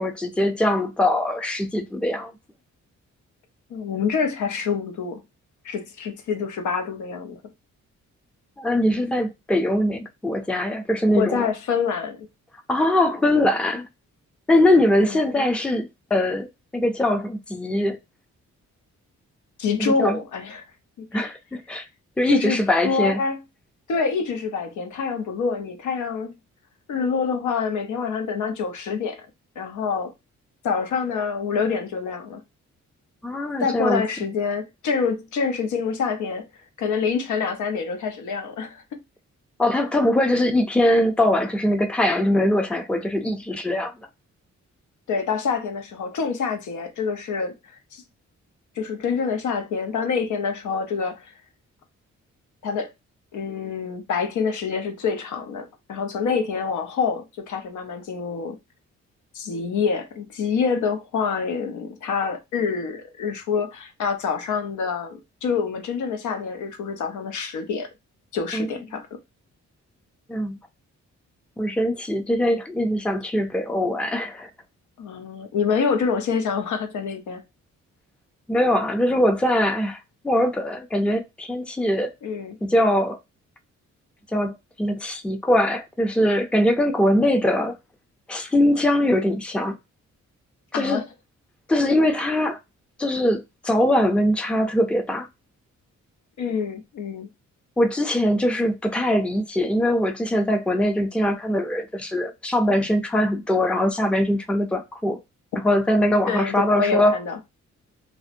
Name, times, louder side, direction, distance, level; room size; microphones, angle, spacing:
voice 1, 0.0-2.3 8.6-11.5 12.7-13.9 14.5-16.5 16.7-18.0 19.8-20.2 21.1-21.8 22.2-23.2 33.2-34.0 39.6-43.9 68.5-68.7 70.3-70.6 71.6-74.5 78.5-80.0 80.2-82.1 82.6-83.2 84.3-87.7 88.3-89.8 90.7-91.0 91.7-92.6 93.0-95.3 97.8-105.2 105.6-107.2, left 1 dB, 5° left, 0.4 m, -22 dB
voice 2, 3.7-5.2 5.6-7.4 11.2-12.3 15.0-15.4 19.6-20.6 21.0-21.3 22.3-23.4 23.9-26.3 26.9-29.3 29.6-30.1 30.6-32.4 33.6-36.4 36.8-38.8 45.1-48.0 48.8-51.3 52.6-52.9 53.3-58.6 59.3-67.9 68.3-69.1 75.0-77.4 82.2-82.6 87.0-87.2 90.7-91.1 96.4-97.3 106.3-107.4, left 5 dB, 85° left, 0.6 m, -26 dB
2.6 x 2.1 x 2.5 m
cardioid pair, 105°, 29 cm